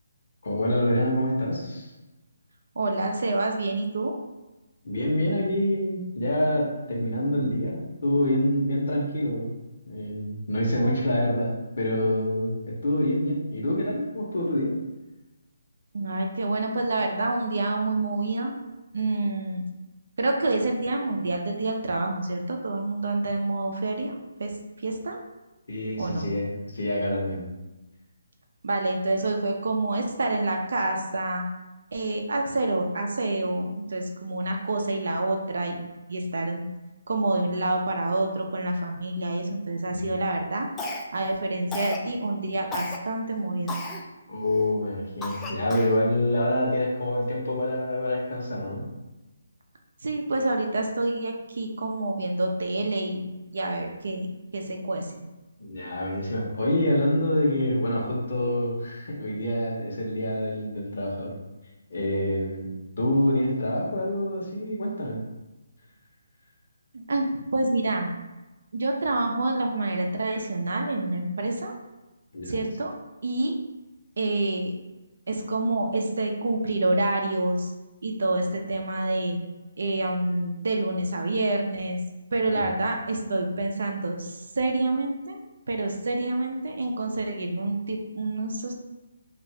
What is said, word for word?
Hola Lorena, ¿cómo estás? Hola, Sebas, ¿bien y tú? Bien, bien, aquí ya terminando el día. Estuvo bien, bien tranquilo. Eh, no hice mucho, la verdad, pero estuvo bien, bien. ¿Y tú qué tal? ¿Cómo estuvo tu día? Ay, qué bueno, pues la verdad, un día muy movido. Mm, creo que hoy es el Día Mundial del Día del Trabajo, ¿cierto? Todo el mundo anda en modo feria, fes- fiesta, Sí, ¿o sí, no? sí, sí, acá también. Vale, entonces hoy fue como estar en la casa, eh, hacer o- aseo, entonces como una cosa y la otra y, y estar como de un lado para otro con la familia y eso, entonces ha sido la verdad, a diferencia de ti, un día bastante movido. Uh, me imagino. Ya, pero igual ahora tienes como el tiempo para, para descansar, ¿o no? Sí, pues ahorita estoy aquí como viendo tele y, y a ver qué, qué se cuece. Ya, buenísima. Oye, hablando de que, bueno, justo hoy día es el Día del, del Trabajador. Eh, ¿tú tienes trabajo o algo así? Cuéntame. Ah, pues mira, yo trabajo de la manera tradicional en una empresa, Ya. ¿cierto? Y eh, es como este cumplir horarios y todo este tema de, eh, am, de lunes a viernes, pero la Claro. verdad estoy pensando seriamente, pero seriamente en conseguirme un tipo,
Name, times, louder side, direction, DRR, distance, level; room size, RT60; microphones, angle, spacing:
voice 1, 0.4-1.9 4.8-9.5 9.9-11.5 11.8-14.7 25.7-27.5 40.0-40.1 44.3-48.9 55.6-61.3 61.9-62.7 63.0-65.2 72.3-72.6 82.5-82.7, left 1 dB, 60° left, -5 dB, 1.0 m, -26 dB
voice 2, 2.8-4.2 15.9-18.6 18.9-19.6 20.2-24.5 24.8-25.2 26.0-26.3 28.6-31.5 31.9-35.8 36.1-36.6 37.1-40.7 41.1-43.8 50.0-54.3 54.5-55.2 66.9-68.1 68.7-71.7 72.5-73.0 73.2-73.6 74.2-74.7 75.3-77.7 78.0-79.4 79.8-82.0 82.3-85.4 85.7-88.7, right 2 dB, 65° right, 2 dB, 0.5 m, -27 dB
Cough, 40.8-41.3 41.7-42.1 42.7-43.0 43.7-44.0 44.5-44.6 45.2-46.0, left 2 dB, 15° left, 0.3 m, -34 dB
2.6 x 2.5 x 3.2 m, 1.1 s
figure-of-eight pair, 150°, 0 cm